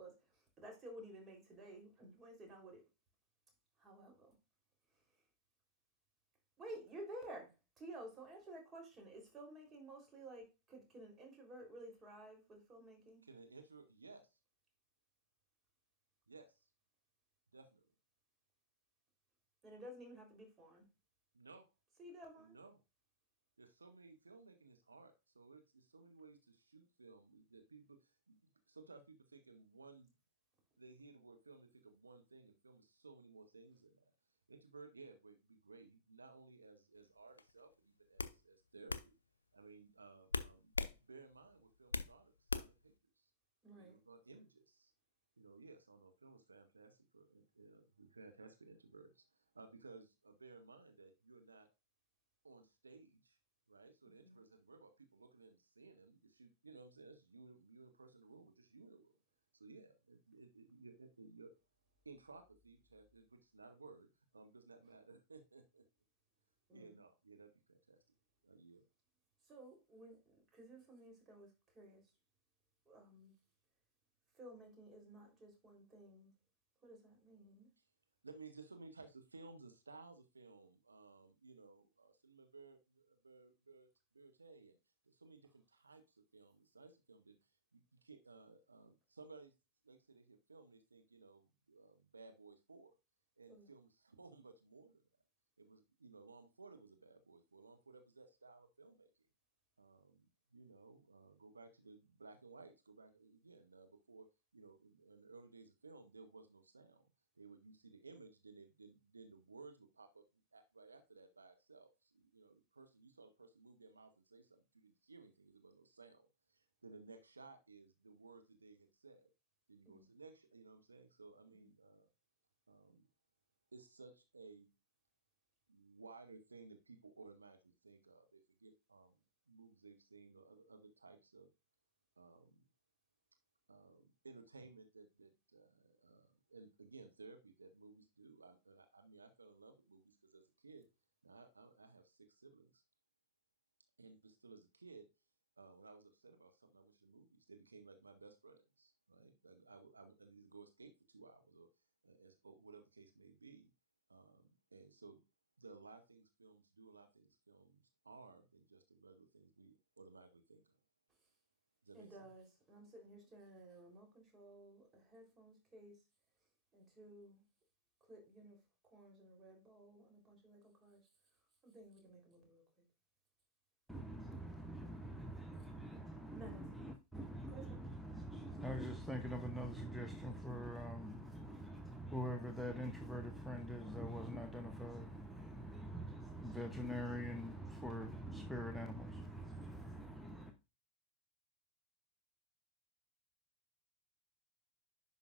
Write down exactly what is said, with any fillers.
But I still wouldn't even make today. Wednesday, not with it. However. Wait, you're there. Tio, so answer that question. Is filmmaking mostly like, could can an introvert really thrive with filmmaking? Can an introvert? Yes. Yes. Definitely. Then it doesn't even have to be foreign. No. See, Devon? No. There's so many, filmmaking is art. So it's, there's so many ways to shoot film that people, sometimes people think in one, they hear the word film, they think of one thing, and film is so many more things than that. Introvert, yeah, would be great. Not only as, as art itself, but even as, as therapy. I mean, uh, um, bear in mind we're filming products, not pictures. Right. Uh, images. You know, yes, I know film is fantastic for, you know, we're fantastic introverts. Uh, because uh, bear in mind that you're not on stage, right? So the introvert doesn't worry about people looking at and seeing him. You shoot, you know what I'm saying? That's you, you and the person in the room, or just you in the room. So yeah, it, it, it, your, your intropathy, which is not a word, um, does not matter. Yeah, no, yeah, that'd be fantastic. Uh, yeah. So when, because there's something that I was curious. Um, filmmaking is not just one thing. What does that mean? That means there's so many types of films and styles of film. Um, you know, uh, cinema ver, ver, ver, verite. There's so many different types of film. The types of film that you, you can't. Uh, uh, somebody, like I said, they hear film, they think, you know, uh, Bad Boys four, and mm-hmm. film is so much more than that. It was, you know, long before there was a Bad Boys four, long before there was that style of filmmaking. Um, you know, uh, go back to the black and whites. Go back again uh, before, you know, in the early days of film, there was no sound. They would, you see the image, then they, then, then the words would pop up right after that by itself. So, you know, the person, you saw the person move their mouth and say something, but you didn't hear anything because there was no sound. Then the next shot is the words that they had said. Then you go to the next shot, you know what I'm saying? So, I mean, uh, um, it's such a wider thing that people automatically think of. They forget um, movies they've seen or other, other types of um, um, entertainment that, that uh, uh, and again, therapy that movies do. I, I, I mean, I fell in love with movies because as a kid, now I, I, I have six siblings, and but still as a kid, uh, when I was upset about something, I watched the movies. They became like my best friends, right? Like I, I, I would either go escape for two hours or, as, or whatever the case may be. Um, and so there are a lot of things films do, a lot of things films are than just the regular things we automatically think of. It does. Sense? And I'm sitting here staring at a remote control, a headphones case, and two clip unicorns in a red bowl and a bunch of Lego cars. I'm thinking we can make a movie real quick. I was just thinking of another suggestion for um, whoever that introverted friend is that wasn't identified. Veterinarian for spirit animals.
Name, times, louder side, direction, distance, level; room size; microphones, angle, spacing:
voice 1, 0.0-2.8 3.8-4.3 6.6-13.2 19.6-20.8 22.0-22.6 43.6-44.0 54.1-54.4 66.7-67.0 69.4-72.0 72.9-73.3 74.3-76.3 76.8-77.7 93.5-93.7 119.9-120.1 121.5-121.7 161.9-166.0 166.7-167.4 168.0-168.6 168.9-171.0 171.6-172.6 175.9-176.0 176.3-176.6 177.5-177.8, right 1 dB, 25° right, 3.7 m, -55 dB
voice 2, 13.2-14.4 16.3-16.7 17.5-17.9 21.3-21.7 22.4-22.8 23.6-30.1 30.8-34.1 34.5-39.2 39.5-43.3 43.8-44.9 45.4-51.7 52.4-53.4 53.7-59.1 59.5-61.5 62.0-65.8 66.7-68.0 68.4-68.8 77.8-77.9 78.2-83.9 84.1-84.8 85.0-89.5 89.8-93.0 93.4-95.0 95.6-99.2 99.8-110.2 110.5-119.3 119.7-122.1 122.7-123.1 123.7-124.7 125.7-129.2 129.5-131.5 132.2-132.7 133.7-140.9 141.2-142.8 144.0-145.1 145.6-151.7 152.0-153.7 154.1-155.2 155.6-160.8 161.8-162.3, right 4 dB, 80° right, 0.8 m, -59 dB
sound 1, 37.4-37.6 38.2-38.4 38.9-39.1 40.3-41.0 41.3-42.1 42.5-42.9, left 3 dB, 75° left, 0.5 m, -39 dB
voice 3, 173.9-190.5, equal, ahead, 0.9 m, -44 dB
10.5 x 5.5 x 2.5 m
figure-of-eight pair, 90°, 0 cm